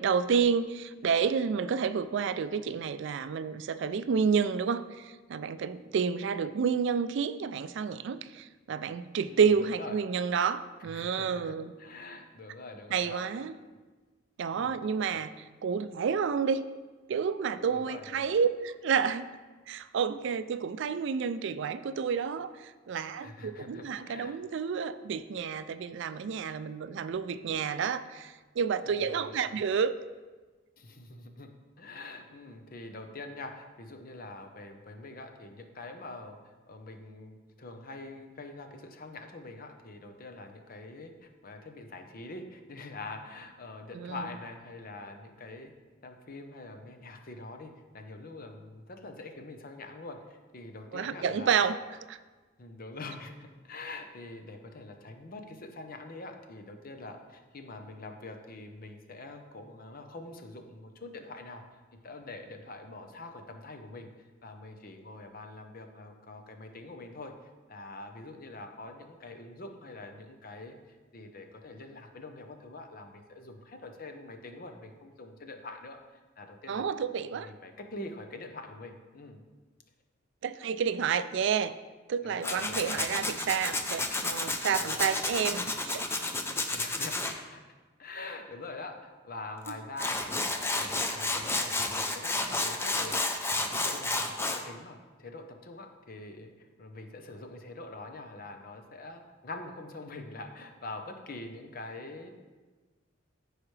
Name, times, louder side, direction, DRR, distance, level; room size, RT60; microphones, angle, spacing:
voice 1, 0.0-11.7 12.9-13.5 14.4-15.3 15.6-16.6 17.1-19.3 19.7-29.9 44.0-44.2 50.9-51.8 52.1-52.2 76.7-77.5 80.4-81.7 82.1-86.0, right 6 dB, 65° right, 13 dB, 0.4 m, -30 dB
voice 2, 9.2-10.0 10.8-11.5 11.8-13.2 14.5-14.7 15.1-15.2 17.7-18.4 23.2-24.4 28.8-29.5 30.8-31.5 31.8-45.7 46.0-51.5 52.6-61.6 61.9-64.1 64.4-67.3 67.7-76.8 77.3-79.4 82.2-83.1 84.8-85.2 85.6-85.7 86.7-87.6 88.0-102.4, left 2 dB, 45° left, 5 dB, 0.8 m, -45 dB
Tools, 82.4-87.3 89.7-89.8 90.0-94.6, left 2 dB, 15° left, 0.6 m, -31 dB
14.0 x 4.8 x 3.2 m, 1.3 s
head